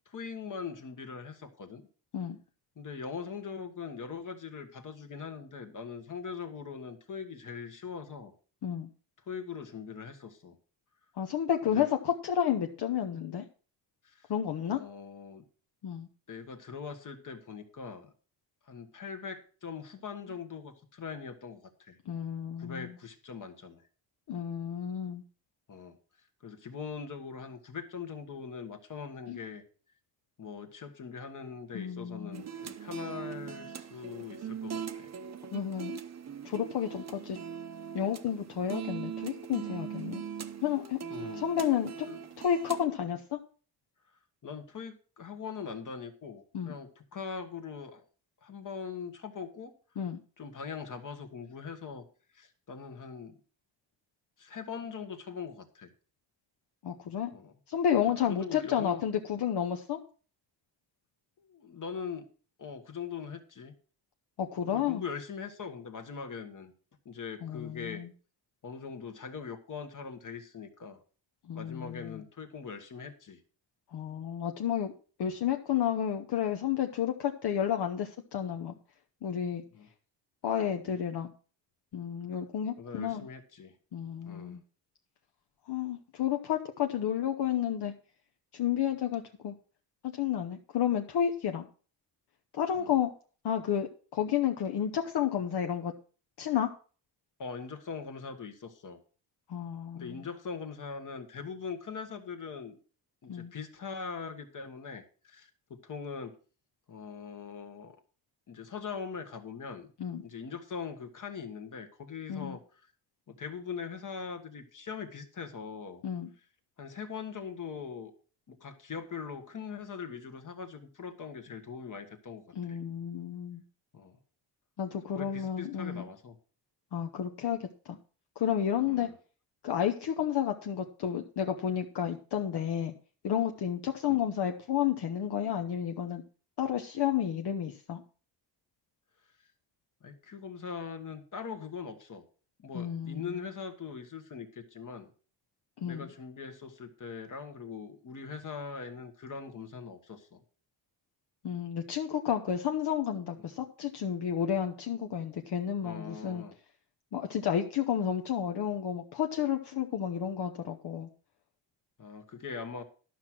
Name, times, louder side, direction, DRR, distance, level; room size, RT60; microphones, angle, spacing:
voice 1, 0.1-1.8 2.8-8.3 9.3-10.5 11.7-11.8 14.0-14.3 14.7-15.4 16.3-18.1 18.7-22.0 22.6-23.8 25.7-26.0 26.4-29.6 30.4-35.1 41.1-41.4 42.1-42.2 44.4-48.0 48.4-49.7 50.4-52.0 52.3-53.4 54.4-55.9 57.3-57.5 58.3-59.0 61.4-62.3 62.6-63.7 64.7-66.7 67.0-68.0 68.6-71.0 71.5-73.4 75.2-75.3 79.7-79.9 82.8-83.7 84.3-84.6 92.8-92.9 97.4-99.0 99.9-102.8 103.2-106.3 106.9-108.0 108.5-109.9 110.2-112.6 113.3-116.0 116.8-118.1 118.5-122.8 123.9-124.2 125.1-126.4 128.9-129.1 134.1-134.2 140.0-142.2 142.6-145.1 145.8-150.4 155.8-156.6 162.0-162.8, left 6 dB, 45° left, 7 dB, 1.4 m, -41 dB
voice 2, 11.2-13.4 14.3-14.8 15.8-16.1 22.1-22.9 24.3-25.2 29.3-29.4 31.7-32.4 35.5-36.0 36.4-37.4 37.9-40.2 40.6-41.0 41.3-42.1 42.4-43.4 46.5-46.7 50.0-50.2 56.8-57.3 57.7-60.0 64.4-65.0 67.4-68.1 71.5-72.2 73.9-74.9 75.2-78.7 79.2-79.6 80.4-81.3 81.9-83.3 83.9-84.6 85.7-87.9 88.5-89.5 90.0-91.7 92.5-93.1 93.4-95.9 96.4-96.7 99.5-100.2 103.3-103.5 110.0-110.2 112.3-112.6 116.0-116.3 122.5-123.6 124.8-126.1 126.9-128.0 128.4-129.1 129.6-132.9 133.2-136.2 136.6-138.0 142.7-143.3 145.8-146.1 151.4-156.4 157.1-161.1, left 9 dB, 65° left, 4 dB, 0.9 m, -31 dB
sound 1, 32.3-42.9, right 8 dB, 40° right, 0.8 m, -41 dB
12.0 x 6.1 x 6.0 m, 0.38 s
wide cardioid pair, 175°, 43 cm